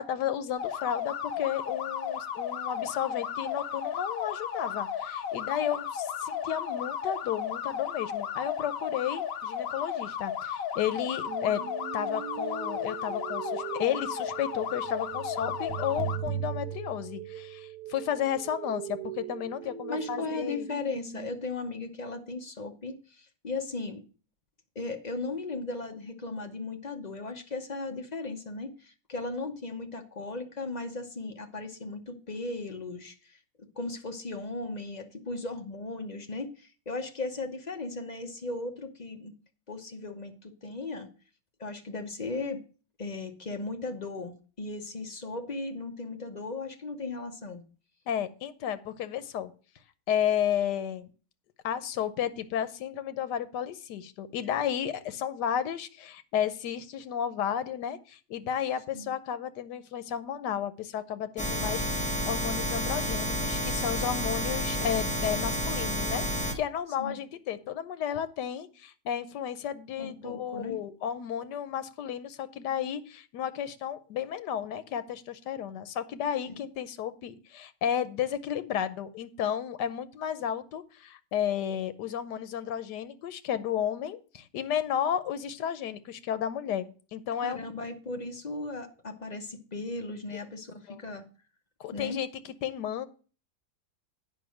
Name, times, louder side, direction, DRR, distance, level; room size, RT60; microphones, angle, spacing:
voice 1, 0.0-11.6 11.9-20.7 48.1-49.5 50.1-51.1 51.6-87.6 90.9-91.0 91.8-92.3 92.6-93.1, left 9 dB, 85° left, 13 dB, 1.4 m, -33 dB
sound 1, 0.6-16.2, left 8 dB, 60° left, 1.2 m, -34 dB
sound 2, 11.3-21.3, right 10 dB, 85° right, 1.4 m, -39 dB
voice 2, 19.9-24.0 24.7-39.3 39.7-41.1 41.6-42.6 43.0-47.7 58.9-59.1 67.0-67.2 70.0-70.8 76.5-76.6 87.4-91.2 91.9-92.2, left 3 dB, 35° left, 5 dB, 0.8 m, -37 dB
sound 3, 61.4-66.5, equal, 5° left, 1.0 m, -30 dB
9.3 x 5.4 x 6.3 m, 0.38 s
omnidirectional pair, 1.8 m